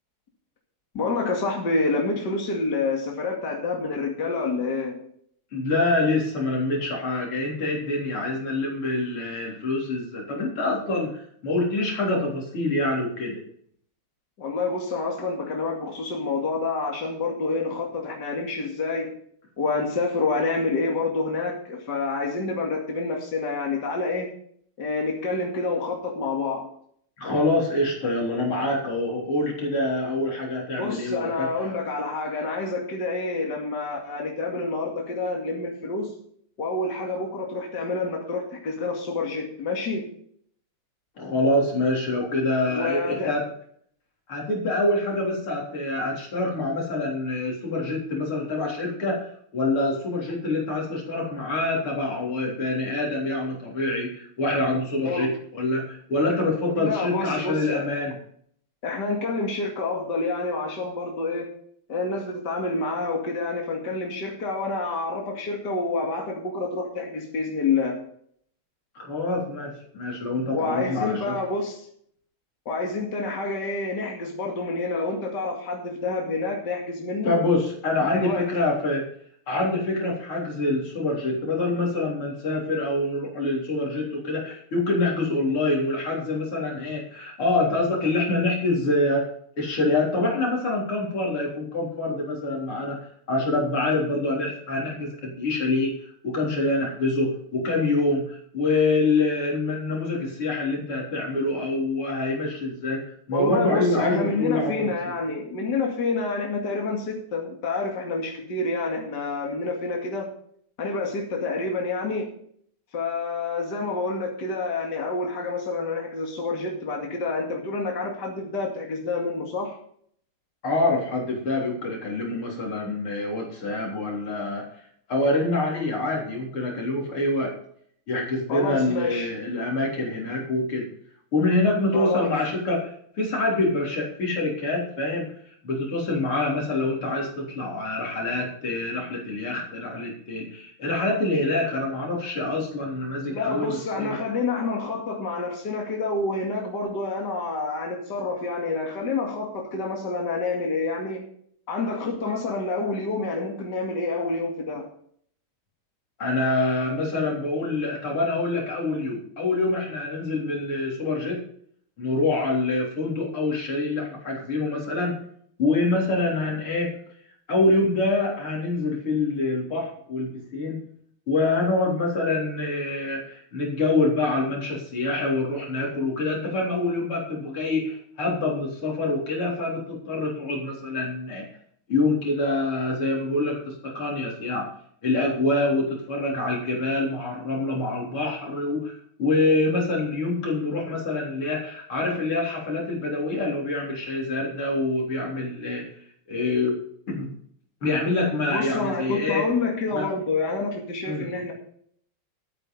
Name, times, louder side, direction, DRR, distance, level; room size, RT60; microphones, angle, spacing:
voice 1, 0.9-5.0 14.4-19.1 19.6-24.3 24.8-26.6 30.8-36.1 36.6-40.1 42.7-43.3 55.0-55.3 56.7-58.0 58.8-61.5 61.9-68.0 70.5-71.9 72.7-77.4 78.0-78.5 103.3-110.3 110.8-112.3 112.9-119.7 128.5-129.3 131.9-132.3 143.3-151.2 151.7-154.9 198.5-201.5, left 3 dB, 50° left, 0 dB, 2.8 m, -28 dB
voice 2, 5.5-13.4 27.2-31.5 41.2-43.4 44.3-58.1 69.0-71.4 77.2-79.1 79.5-89.3 89.6-93.0 93.3-103.0 103.3-105.1 120.6-124.6 125.1-127.5 128.1-130.9 131.3-135.3 135.6-144.2 156.2-161.4 162.0-165.2 165.6-166.9 167.5-170.8 171.3-181.4 181.9-184.7 185.0-195.9 196.3-196.8 197.1-197.3 197.8-199.4 199.9-200.1 201.0-201.3, left 2 dB, 90° left, -1 dB, 4.6 m, -26 dB
13.5 x 8.9 x 5.5 m, 0.62 s
omnidirectional pair, 2.3 m